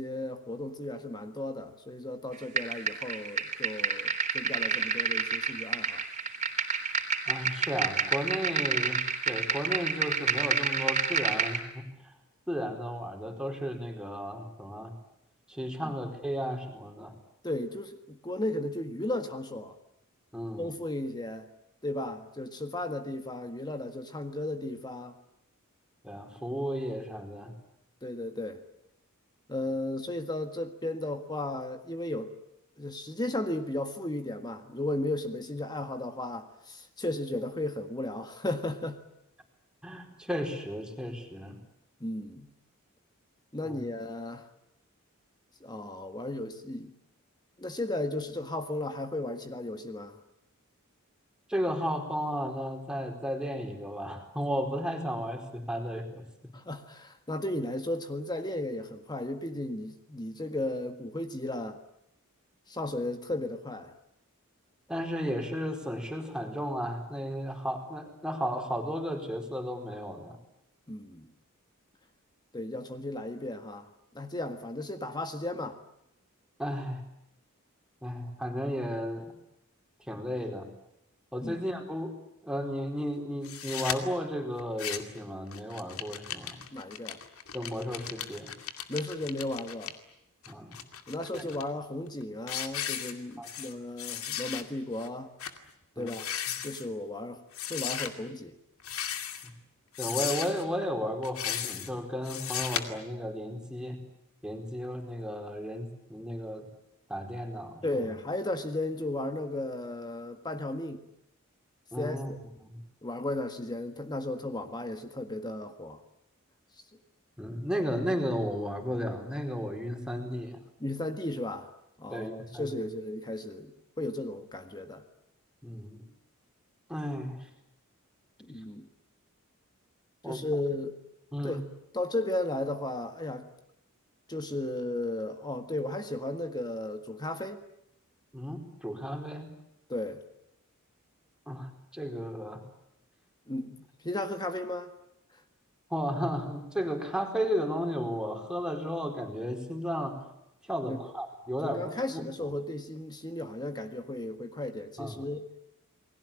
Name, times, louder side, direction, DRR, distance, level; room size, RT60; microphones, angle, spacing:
voice 1, 0.0-6.0 17.4-19.8 20.6-21.5 21.8-25.2 28.0-28.6 29.5-32.3 32.8-39.0 42.0-42.5 43.5-44.5 45.6-46.9 47.6-50.2 56.5-61.8 62.7-63.9 70.9-71.3 72.5-73.9 74.1-75.8 81.4-81.6 86.7-87.2 88.9-90.0 91.1-95.3 96.0-96.3 96.6-97.4 97.7-98.6 107.8-111.0 112.0-112.4 113.0-116.0 120.8-121.7 122.0-125.0 128.4-128.9 130.3-131.0 131.4-131.6 131.9-133.5 134.3-137.6 139.9-140.2 143.5-144.9 150.9-151.0 151.6-155.5, left 1 dB, 20° left, 7 dB, 1.7 m, -35 dB
sound 1, 2.6-11.6, right 5 dB, 35° right, 3.7 m, -29 dB
voice 2, 7.3-11.8 12.5-14.9 15.5-17.1 20.3-20.8 26.0-27.5 39.8-41.6 43.6-43.8 51.5-56.2 64.9-70.4 76.6-77.0 78.0-79.3 80.1-80.7 81.3-82.1 82.4-86.6 87.5-88.5 90.5-90.8 91.3-91.4 93.4-93.5 96.0-96.1 100.0-104.0 104.4-106.7 107.1-107.8 111.9-112.3 112.6-112.8 117.4-120.6 122.1-122.9 125.6-126.0 126.9-127.4 130.2-130.4 131.3-131.6 138.3-139.5 141.5-142.6 145.9-150.2 150.7-151.8 152.1-152.2 155.0-155.2, equal, 5° right, 3 dB, 4.6 m, -34 dB
sound 2, 83.4-84.0 84.6-85.2 85.5-89.9 90.4-91.6 92.1-92.2 92.5-93.7 94.0-94.6 95.0-95.1 95.4-95.6 96.0-96.8 97.5-98.1 98.8-99.5 99.9-100.6 101.2-101.9 102.2-102.8, left 9 dB, 80° left, 2.4 m, -36 dB
29.0 x 21.0 x 8.8 m, 0.81 s
head